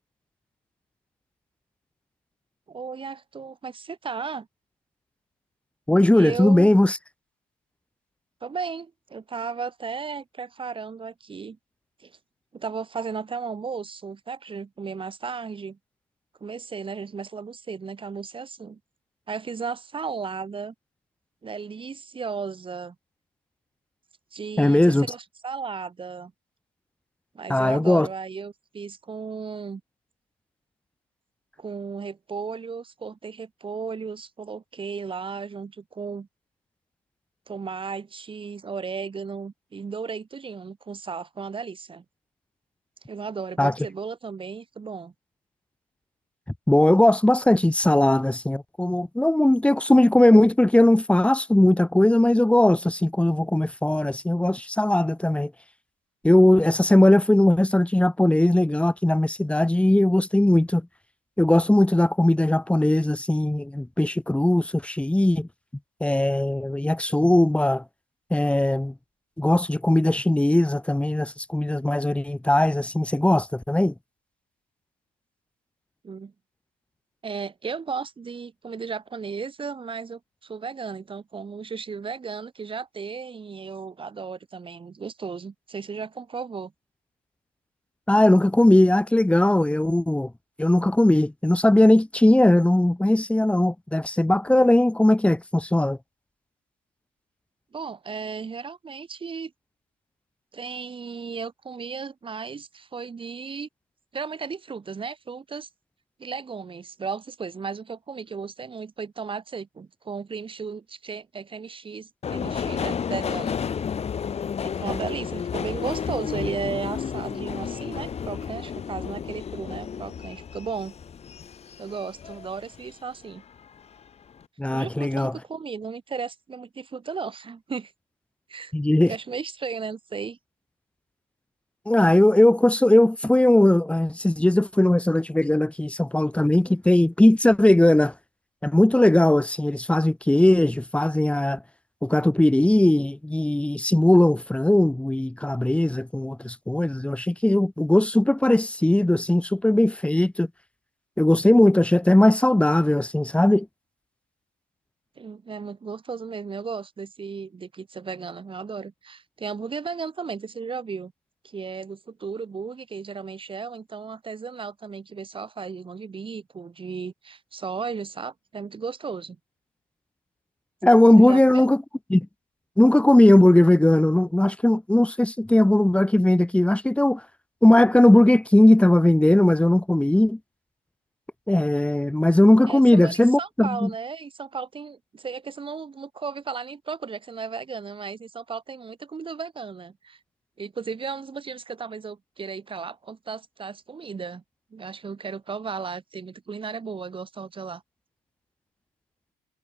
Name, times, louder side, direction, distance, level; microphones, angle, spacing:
voice 1, 2.7-4.5 6.1-6.7 8.4-11.6 12.0-12.1 12.5-15.8 16.4-18.8 19.3-20.7 21.4-22.9 24.3-26.3 27.3-29.8 31.6-36.3 37.5-42.0 43.1-45.1 76.0-76.3 77.2-86.7 97.7-99.5 100.5-103.7 104.1-105.7 106.2-113.6 114.6-120.9 121.8-123.4 124.7-127.9 128.5-128.7 129.1-130.4 155.2-161.1 161.4-169.4 171.2-171.6 182.7-190.2 190.6-194.4 194.7-197.8, right 5 dB, 30° right, 4.3 m, -35 dB
voice 2, 5.9-7.0 24.6-25.1 27.5-28.1 43.6-43.7 46.7-55.5 56.2-60.8 61.4-65.5 66.0-67.8 68.3-68.9 69.4-73.9 88.1-90.3 90.6-96.0 124.6-125.3 128.7-129.1 131.9-138.1 138.6-141.6 142.0-150.5 151.2-153.7 170.8-171.8 172.1-172.3 172.8-177.2 177.6-180.4 181.5-183.9, left 1 dB, 5° left, 4.2 m, -19 dB
Subway metro underground, 112.2-122.9 123.3-124.0 124.3-124.4, left 7 dB, 40° left, 1.9 m, -32 dB
cardioid pair, 110°, 17 cm